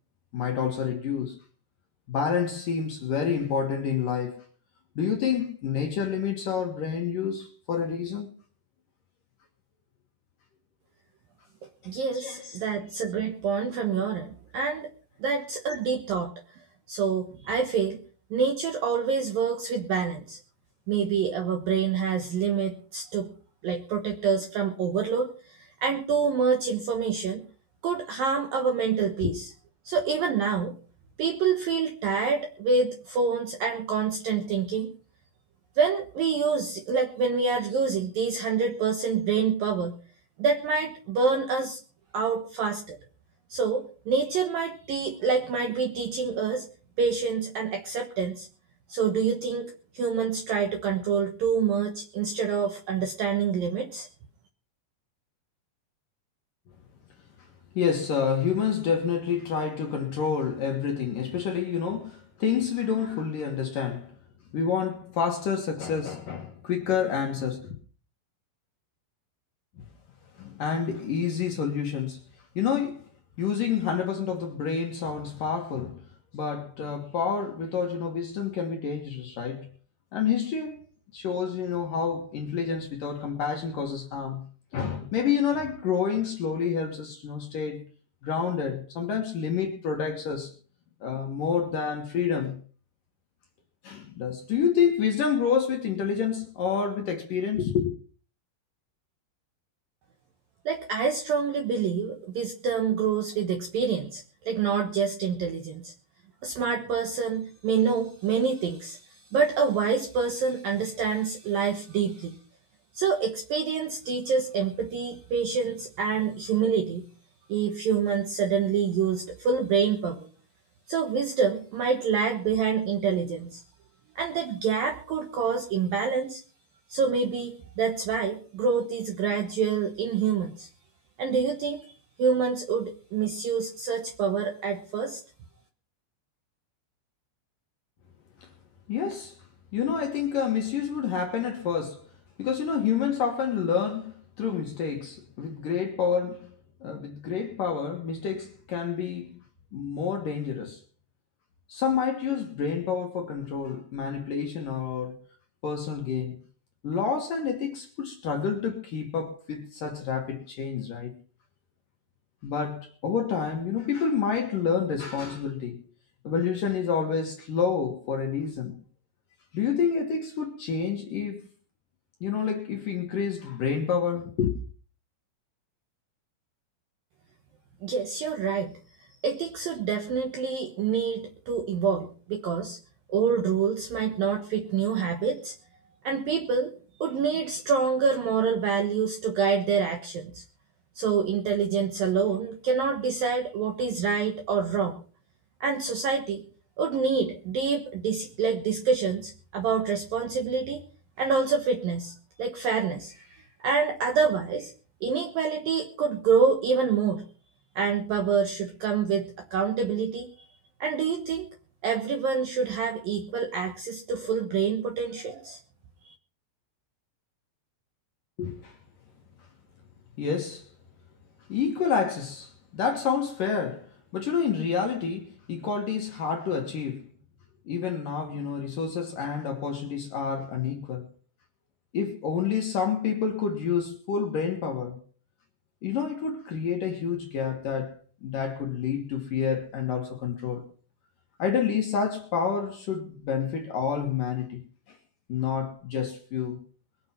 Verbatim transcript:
might also reduce. Balance seems very important in life. Do you think nature limits our brain use for a reason? Yes, that's a great point from your end, and that's a deep thought. So, I feel nature always works with balance. Maybe our brain has limits to like protect us from overload, and too much information could harm our mental peace. So, even now, people feel tired with phones and constant thinking. When we use like when we are using these one hundred percent brain power, that might burn us out faster. So nature might te- like might be teaching us patience and acceptance. So do you think humans try to control too much instead of understanding limits? Yes, uh, humans definitely try to control everything, especially, you know, things we don't fully understand. We want faster success, quicker answers, and easy solutions. You know, using one hundred percent of the brain sounds powerful, but uh, power without, you know, wisdom can be dangerous, right? And history shows, you know, how intelligence without compassion causes harm. Maybe, you know, like growing slowly helps us, you know, stay grounded. Sometimes limit protects us uh, more than freedom does. Do you think wisdom grows with intelligence or with experience? Like, I strongly believe wisdom grows with experience, like, not just intelligence. A smart person may know many things, but a wise person understands life deeply. So, experience teaches empathy, patience, and humility if humans suddenly used full brain power. So, wisdom might lag behind intelligence, and that gap could cause imbalance. So, maybe that's why growth is gradual in humans. And do you think humans would misuse such power at first? Yes, you know, I think uh, misuse would happen at first because you know humans often learn through mistakes. With great power, uh, with great power, mistakes can be more dangerous. Some might use brain power for control, manipulation, or personal gain. Laws and ethics would struggle to keep up with such rapid change, right? But over time, you know, people might learn responsibility. Evolution is always slow for a reason. Do you think ethics would change if, you know, like if we increased brain power? Yes, you're right. Ethics would definitely need to evolve because old rules might not fit new habits, and people would need stronger moral values to guide their actions. So, intelligence alone cannot decide what is right or wrong, and society would need deep dis- like discussions about responsibility and also fitness, like fairness. And otherwise, inequality could grow even more, and power should come with accountability. And do you think everyone should have equal access to full brain potentials? Yes, equal access. That sounds fair. But you know, in reality, equality is hard to achieve. Even now, you know, resources and opportunities are unequal. If only some people could use full brain power, you know, it would create a huge gap that that could lead to fear and also control. Ideally, such power should benefit all humanity, not just few.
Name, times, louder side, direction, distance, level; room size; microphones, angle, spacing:
voice 1, 0.3-1.4 2.1-4.5 5.0-8.3 12.1-12.6 29.2-29.3 57.4-57.5 57.7-64.1 64.5-67.8 69.8-69.9 70.4-72.3 72.6-73.0 73.4-76.0 76.3-79.7 80.1-80.8 81.1-84.5 84.7-87.8 88.2-90.5 91.0-92.6 93.8-97.9 138.4-138.5 138.9-139.4 139.7-142.0 142.4-146.5 146.8-149.4 149.7-150.8 151.7-155.2 155.6-156.4 156.8-161.1 162.4-165.8 166.2-168.8 169.5-171.4 172.2-174.6 218.4-218.8 220.2-220.7 221.5-227.1 227.7-231.1 231.9-235.0 235.8-237.9 238.2-240.6 241.4-245.0 245.3-246.6, left 7 dB, 60° left, 2.6 m, -28 dB
voice 2, 11.9-14.9 15.2-16.4 16.9-18.0 18.3-20.4 20.9-23.3 23.6-27.4 27.8-29.5 29.8-30.7 31.2-34.9 35.8-40.0 40.4-41.8 42.1-43.0 43.5-46.7 47.0-48.5 48.9-54.1 100.7-105.9 106.4-112.4 112.9-117.1 117.5-120.3 120.9-123.6 124.2-126.4 126.9-130.7 131.2-131.9 132.2-135.2 177.8-178.7 179.2-182.8 183.1-185.5 186.0-186.7 187.0-190.4 191.0-195.0 195.6-196.4 196.8-200.8 201.2-202.1 202.4-204.7 205.0-207.3 207.8-210.3 210.8-211.5 211.8-215.6, right 6 dB, 70° right, 2.2 m, -27 dB
22.0 x 7.8 x 5.9 m
omnidirectional pair, 5.8 m